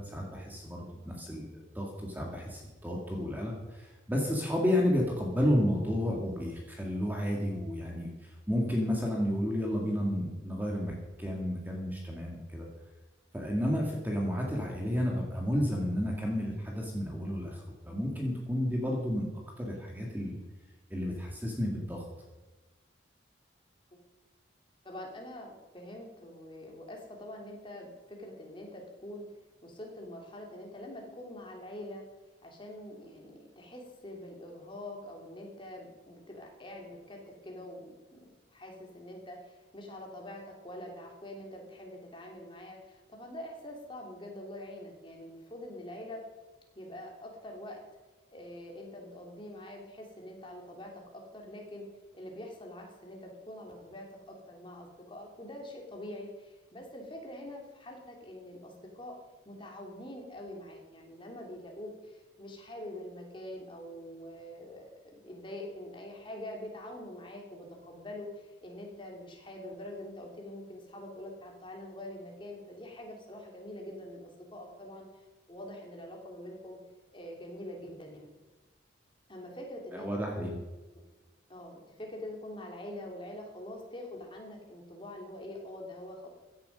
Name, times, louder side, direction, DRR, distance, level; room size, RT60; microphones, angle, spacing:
voice 1, 0.0-12.7 13.3-19.3 19.6-20.4 20.9-22.0 79.9-80.5, equal, 10° right, -1 dB, 1.9 m, -31 dB
voice 2, 24.8-29.2 29.6-32.1 32.4-38.2 38.5-46.2 46.8-47.8 48.3-51.9 52.1-59.2 59.4-64.9 65.2-75.2 75.5-76.8 77.1-78.3 79.3-80.6 81.5-86.3, left 1 dB, 25° left, 1 dB, 2.8 m, -45 dB
16.0 x 10.5 x 5.2 m, 1.2 s
head